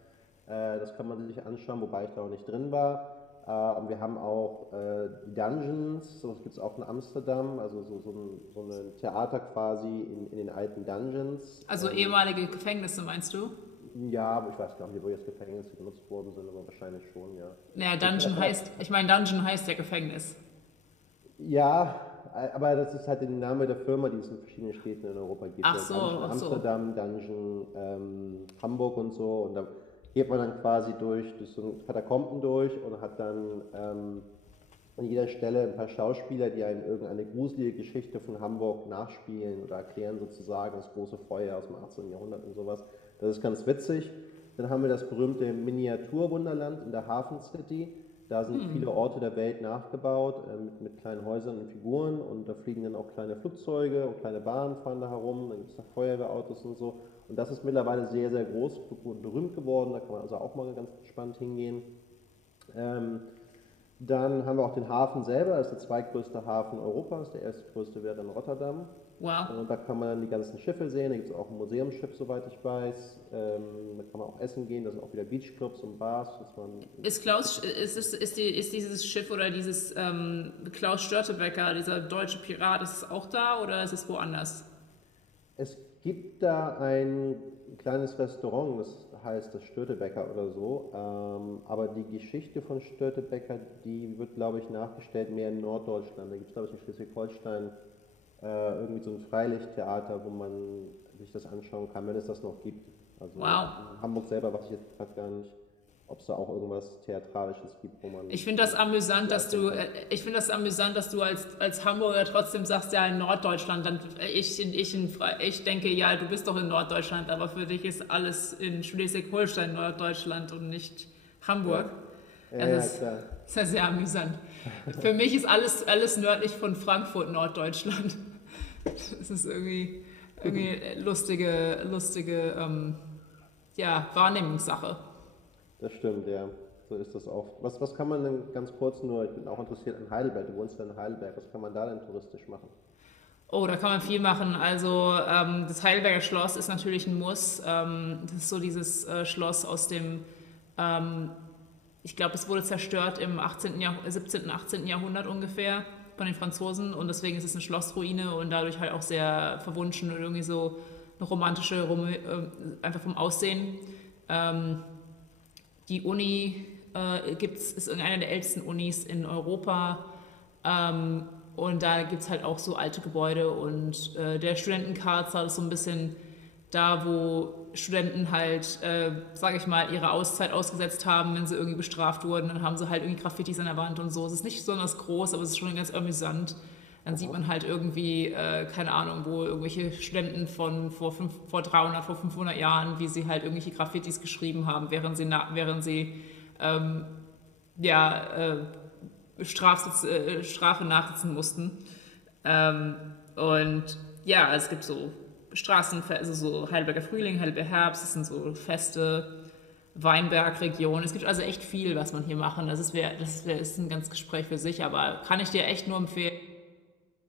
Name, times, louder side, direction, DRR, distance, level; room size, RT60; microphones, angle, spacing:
voice 1, 0.5-3.0 3.5-12.1 13.8-17.5 18.2-18.5 21.4-29.7 30.2-34.2 35.0-42.8 43.2-44.1 44.6-47.9 48.3-55.7 56.0-57.0 57.3-58.8 59.0-60.9 61.2-61.8 62.7-63.2 64.0-68.9 69.5-77.1 77.8-78.1 85.6-85.7 86.0-97.7 98.4-100.9 101.2-102.7 103.2-105.5 106.2-107.6 108.0-108.4 108.7-108.8 109.3-109.8 121.7-121.8 122.5-123.2 124.6-125.1 130.4-130.7 135.8-136.5 136.9-142.6 187.1-187.3, left 5 dB, 30° left, 9 dB, 0.9 m, -33 dB
voice 2, 11.7-13.5 17.7-20.3 25.6-26.6 48.5-48.9 69.2-69.5 77.0-84.6 103.4-103.7 108.3-121.0 121.4-121.9 122.3-122.9 123.5-128.2 128.5-133.0 133.8-135.0 143.5-150.2 150.8-151.3 152.0-155.9 156.2-164.8 165.9-170.0 170.6-171.3 171.6-176.2 176.7-197.1 197.8-198.7 199.0-199.1 199.4-202.2 202.4-203.0 203.4-204.0 204.2-205.2 205.5-209.3 209.9-216.3, left 7 dB, 45° left, 11 dB, 1.3 m, -29 dB
27.5 x 14.0 x 7.3 m, 1.5 s
cardioid pair, 110°, 17 cm